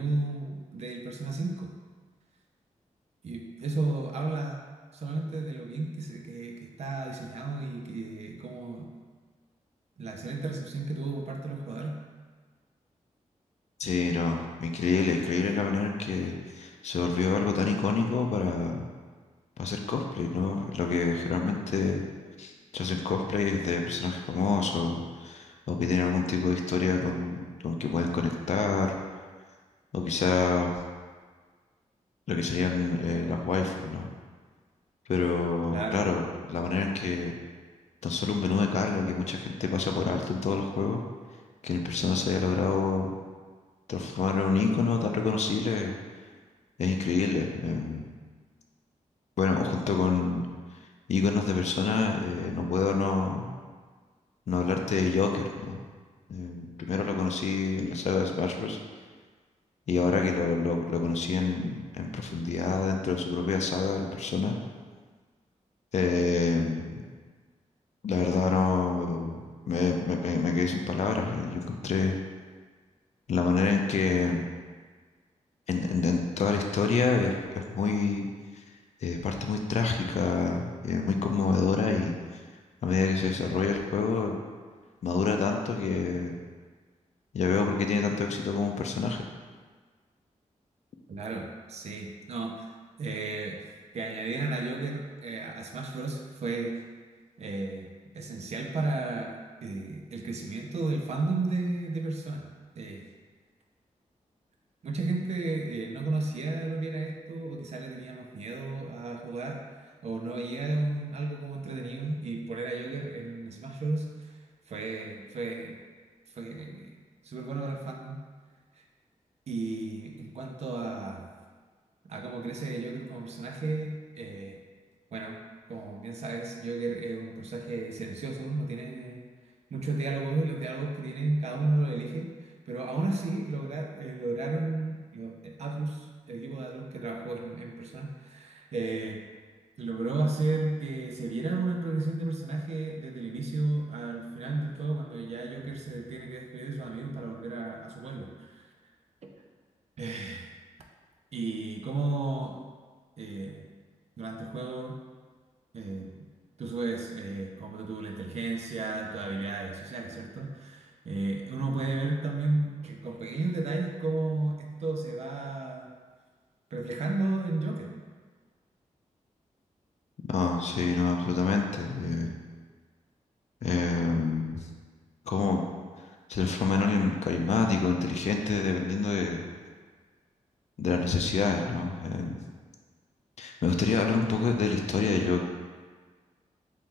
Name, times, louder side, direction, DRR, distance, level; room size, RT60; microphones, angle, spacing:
voice 1, 0.0-1.7 3.2-4.6 4.9-8.9 10.0-12.0 35.7-36.1 91.1-92.7 93.0-93.6 93.9-96.8 97.4-99.3 99.6-102.5 102.8-103.1 104.8-109.6 110.0-114.3 114.7-115.8 116.4-116.9 117.2-118.2 119.5-121.3 122.0-124.6 125.1-125.4 125.7-129.2 129.7-139.2 139.8-148.5 149.2-149.3 150.0-150.5 151.3-152.6 153.2-153.7 154.2-155.0 155.7-156.1 156.6-165.9 166.7-167.9, right 2 dB, 60° right, 2 dB, 0.4 m, -33 dB
voice 2, 13.8-18.8 19.6-22.0 22.4-28.9 29.9-30.7 32.3-34.1 35.1-37.3 38.0-41.0 41.6-43.1 43.9-45.9 46.8-48.0 49.4-50.4 51.1-53.5 54.5-55.8 56.3-58.8 59.9-64.5 65.9-66.9 68.0-72.1 73.3-74.5 75.7-78.3 79.0-82.2 82.8-84.4 85.0-86.4 87.3-89.2 170.3-172.3 173.6-174.7 175.3-175.6 176.3-179.4 180.8-182.4 183.4-185.4, left 4 dB, 65° left, 4 dB, 0.4 m, -27 dB
3.6 x 3.0 x 2.8 m, 1.5 s
wide cardioid pair, 140°, 13 cm